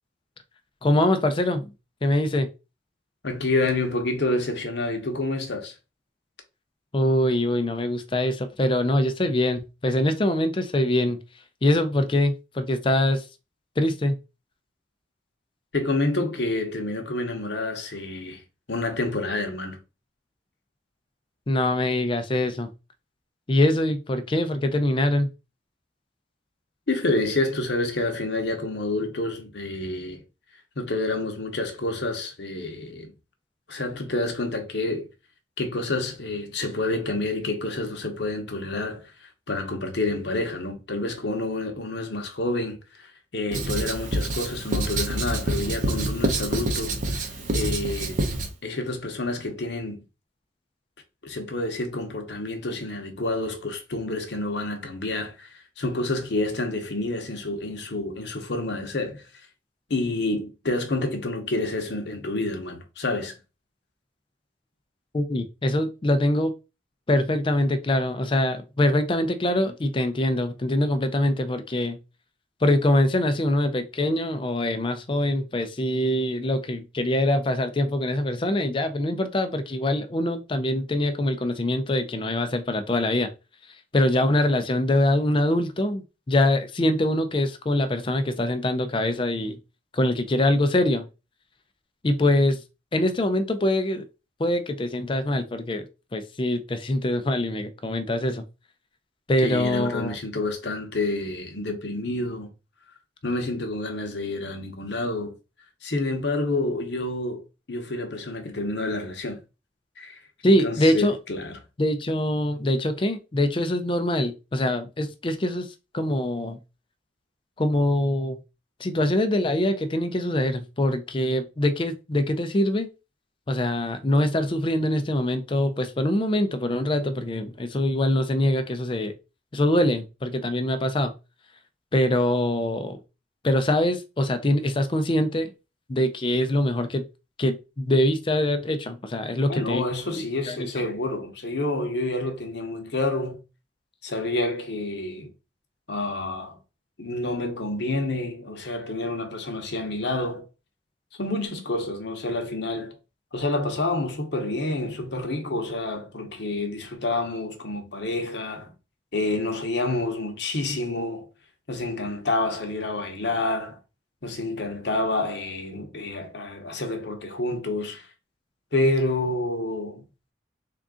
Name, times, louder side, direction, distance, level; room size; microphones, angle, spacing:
voice 1, 0.8-1.7 2.0-2.5 6.9-11.2 11.6-13.2 13.8-14.2 21.5-22.7 23.5-25.3 65.1-66.5 67.1-72.0 72.6-83.3 83.9-89.6 89.9-91.1 92.0-92.6 92.9-94.0 94.4-95.9 96.1-98.4 99.3-100.1 110.4-111.2 111.8-115.7 115.9-116.6 117.6-118.4 118.8-122.9 123.5-129.1 129.5-131.1 131.9-133.0 133.4-135.5 135.9-137.0 137.4-139.8 140.5-140.7, left 1 dB, 25° left, 0.4 m, -23 dB
voice 2, 3.2-5.7 15.7-18.4 18.7-19.8 26.9-30.2 30.8-33.1 33.7-35.1 35.6-48.3 48.6-50.0 51.2-59.2 59.9-63.3 99.4-102.5 103.2-105.4 105.8-107.4 107.7-109.4 110.0-110.2 110.5-111.6 139.5-143.4 144.0-145.3 145.9-146.6 147.0-150.5 151.2-152.9 153.3-158.7 159.1-161.3 161.7-163.8 164.2-168.1 168.7-170.0, left 2 dB, 60° left, 0.8 m, -28 dB
Writing, 43.5-48.5, right 1 dB, 40° right, 0.6 m, -27 dB
3.7 x 2.4 x 3.6 m
head